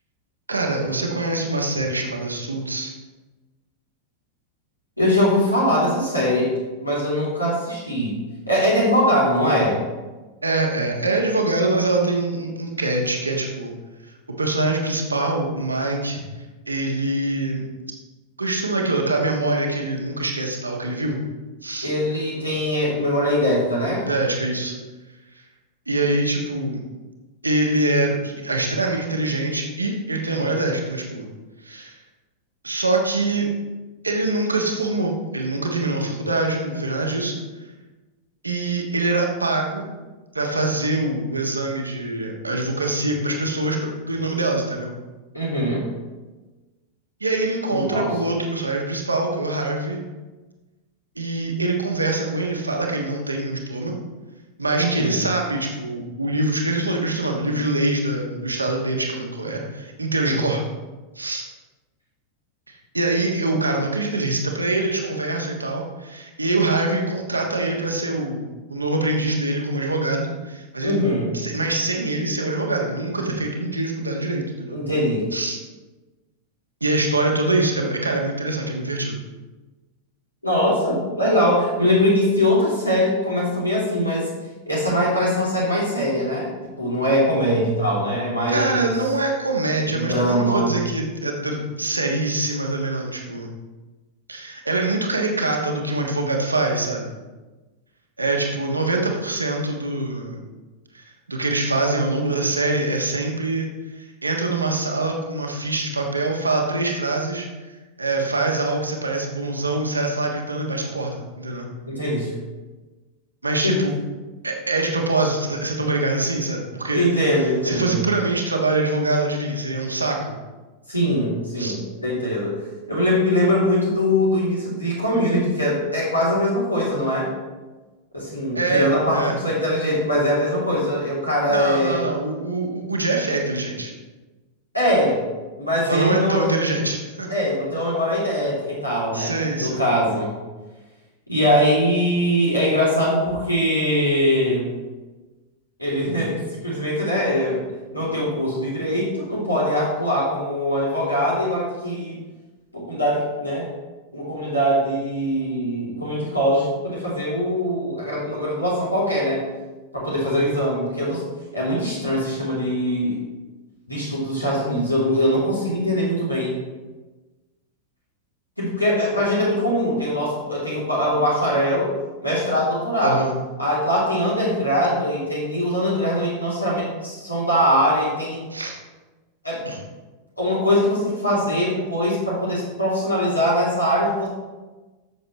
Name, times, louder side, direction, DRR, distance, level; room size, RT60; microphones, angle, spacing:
voice 1, 0.5-2.9 10.4-13.7 14.4-16.2 16.7-17.6 18.4-21.2 21.6-21.9 24.0-24.7 25.9-26.8 27.4-31.3 31.6-32.0 32.6-33.5 34.0-37.4 38.4-39.9 40.3-44.9 47.2-50.0 51.1-54.0 54.6-60.6 61.1-61.5 62.9-68.4 68.7-71.0 71.3-74.8 75.3-75.6 76.8-79.2 88.5-93.5 94.3-97.1 98.2-100.4 100.9-103.7 103.9-107.5 108.0-111.7 113.4-113.9 114.4-120.3 121.6-121.7 128.5-129.4 131.5-133.9 135.8-137.3 139.1-139.8 173.0-173.3 178.5-178.8 179.6-179.8, right 2 dB, 80° right, 1 dB, 1.4 m, -24 dB
voice 2, 5.0-6.5 6.8-8.1 8.5-9.8 21.8-24.1 30.3-30.6 45.3-45.9 47.7-48.1 54.8-55.2 60.2-60.4 70.8-71.3 74.7-75.2 80.4-84.3 84.7-86.5 86.8-88.9 89.9-90.7 111.9-112.3 113.6-113.8 116.9-118.0 120.9-122.5 122.9-127.3 128.1-132.0 134.7-135.2 135.6-136.5 137.3-139.3 139.6-140.3 141.3-144.7 145.8-147.6 147.9-152.2 152.7-153.7 154.1-159.4 159.9-161.2 161.5-163.2 163.9-166.6 168.6-171.9 172.2-173.3 173.6-178.4 179.4-179.6 180.4-184.3, equal, 85° left, -6 dB, 2.7 m, -22 dB
13.5 x 6.6 x 3.1 m, 1.2 s
figure-of-eight pair, 90°, 0 cm